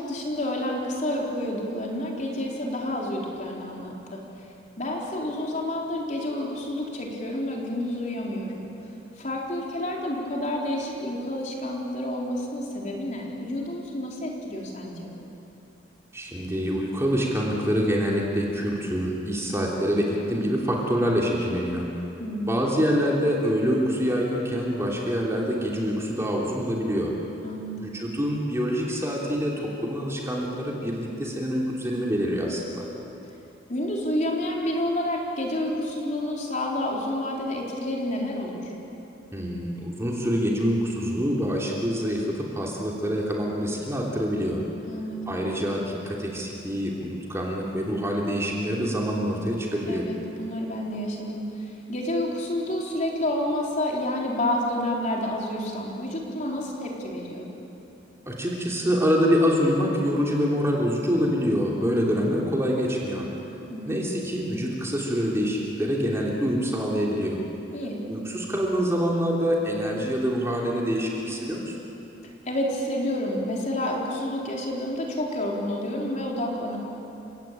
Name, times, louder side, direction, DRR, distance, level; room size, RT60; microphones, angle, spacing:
voice 1, 0.0-4.2 4.8-8.7 9.2-15.1 22.2-22.5 27.4-27.9 33.7-38.7 44.9-45.4 49.9-51.5 51.9-57.5 62.0-62.2 63.7-64.0 67.7-68.0 72.5-76.8, left 1 dB, 40° left, -2 dB, 4.2 m, -29 dB
voice 2, 16.1-21.8 22.5-27.1 27.8-32.9 39.3-44.6 45.3-50.1 58.3-63.2 63.9-67.4 68.1-71.7, equal, 15° right, -3 dB, 3.1 m, -26 dB
30.0 x 17.5 x 8.9 m, 2.9 s
head